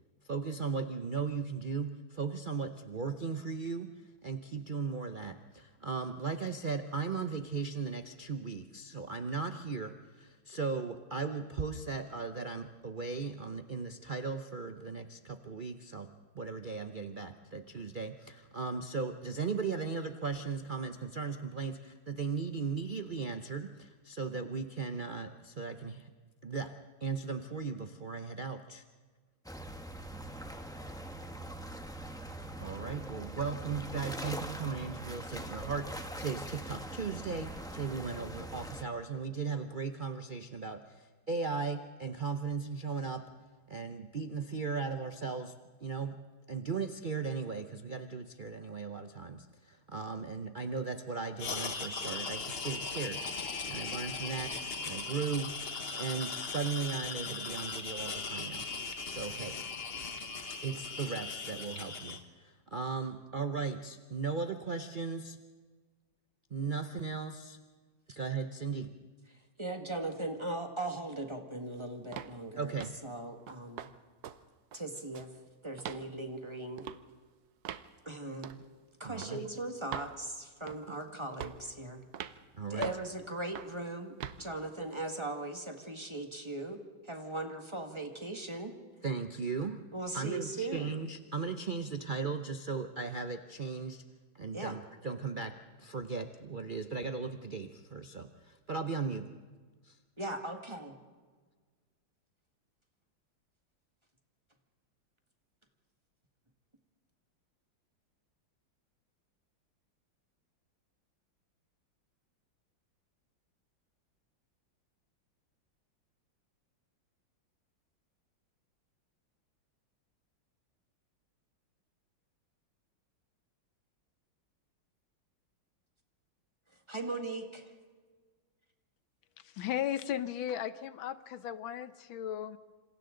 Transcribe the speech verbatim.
Focus on what you know you can do. Focus on what's working for you and keep doing more of that. Um, like I said, I'm on vacation the next two weeks, so I'm not here. So I will post that uh, that I'm away on the, in this title for the next couple of weeks, I'll, whatever day I'm getting back, that Tuesday. Um, so does anybody have any other questions, comments, concerns, complaints that they need immediately answered so that we can, uh, so that I can bleh, answer them for you before I head out? All right, well, welcome you guys. Thanks for coming into Real Estate from the Heart. Today's TikTok Tuesday. Today we went over office hours, and we did have a great conversation about A I and confidence and showing up and beating the fear out of ourselves, you know, and doing it scared anyway, because we got to do it scared anyway a lot of times. Um, and I know that's what I did when I first started. I just did it scared. And I learned from that, and I grew, and suddenly I'm able to be on video all the time now. So, hey, it's the reps that will help you. Um, all right, no other questions, nothing else. Go ahead, Cindy. Yeah, Jonathan, I'll, I'll hold it open a little bit longer. Okay. So, um, to see if there's any lingering uh, questions or thoughts from our colleagues here. All right. It was a great room, Jonathan, as always. Appreciate you. Have a wonderful vacation. Thank you. We'll see I'm gonna you soon. Change, I'm going to change the title just so I have it changed and yeah. don't, don't come back, forget what it is. But I got to look at the date first, so. But I'll be on mute. Yeah, okay. Hi, Monique. Hey, Cindy. I came up because I wanted to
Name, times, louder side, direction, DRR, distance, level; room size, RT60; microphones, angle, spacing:
voice 1, 0.2-3.9 4.2-16.1 16.3-26.1 26.4-26.7 27.0-28.8 32.6-43.2 43.7-45.5 45.8-46.2 46.5-53.2 53.7-54.5 54.8-55.5 55.9-58.7 59.1-59.6 60.6-65.4 66.5-67.6 68.2-68.9 72.6-72.9 79.0-79.5 82.5-83.0 89.0-89.8 90.1-94.0 94.3-99.3 99.8-100.0, right 5 dB, 75° right, 7 dB, 0.4 m, -37 dB
sound 1, 29.4-38.8, right 1 dB, ahead, 0.9 m, -42 dB
sound 2, 51.4-62.2, left 4 dB, 35° left, 1.3 m, -39 dB
voice 2, 69.6-72.8 73.0-73.9 74.7-75.3 75.6-76.8 78.0-78.6 79.0-82.0 82.7-88.7 89.9-90.9 94.5-94.7 100.2-101.0 126.9-127.7, right 2 dB, 15° right, 4 dB, 1.6 m, -39 dB
sound 3, 72.1-72.4 72.8-73.0 73.5-73.9 74.2-74.4 74.7-75.3 75.8-76.0 76.8-77.0 77.6-77.9 78.4-78.6 79.2-79.3 79.9-80.1 80.7-81.0 81.4-81.7 82.1-82.4 82.8-83.1 83.6-83.8 84.2-84.4, right 9 dB, 60° right, 1.2 m, -42 dB
voice 3, 129.4-132.6, left 10 dB, 85° left, 13 dB, 1.6 m, -36 dB
27.0 x 27.0 x 3.9 m, 1.5 s
omnidirectional pair, 2.1 m